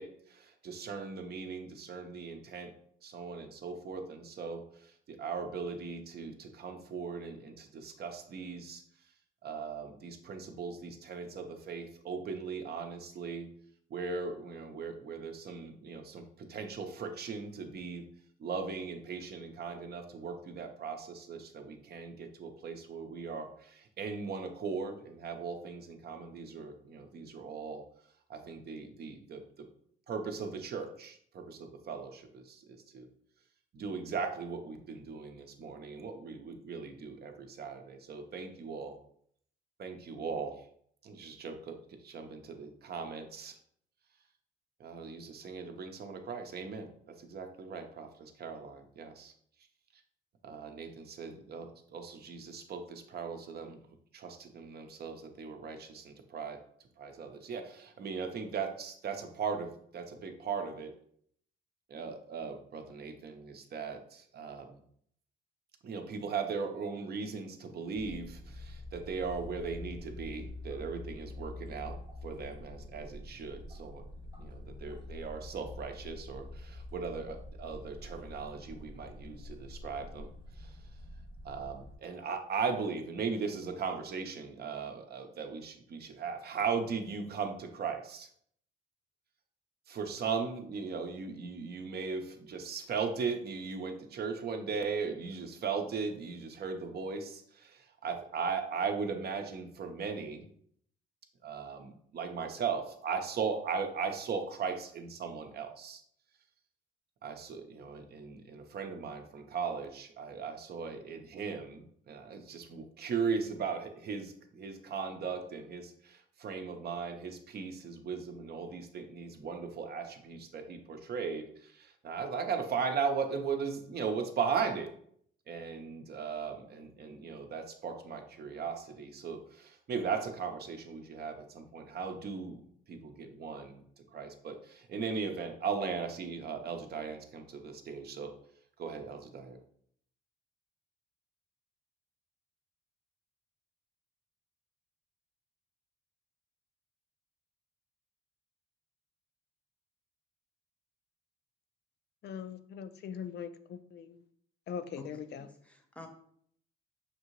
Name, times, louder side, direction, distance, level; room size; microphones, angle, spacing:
voice 1, 0.0-2.7 3.0-8.8 9.4-13.5 13.9-18.0 18.4-27.8 28.3-29.7 30.1-33.1 33.7-39.0 39.8-40.6 41.0-43.6 44.8-46.9 47.2-49.3 50.4-53.8 54.1-56.6 57.0-60.9 61.9-64.8 65.8-74.0 74.4-80.3 80.6-80.8 81.4-88.3 89.9-100.5 101.4-106.0 107.2-124.9 125.5-132.6 132.9-133.8 134.1-138.3 138.8-139.6, right 5 dB, 55° right, 0.7 m, -38 dB
sound 1, 67.9-82.0, left 2 dB, 25° right, 1.0 m, -46 dB
voice 2, 152.2-154.2 154.7-155.5, left 7 dB, 60° left, 0.4 m, -41 dB
voice 3, 155.0-156.1, left 1 dB, 5° left, 0.8 m, -51 dB
5.9 x 2.7 x 3.0 m
cardioid pair, 90°, 20 cm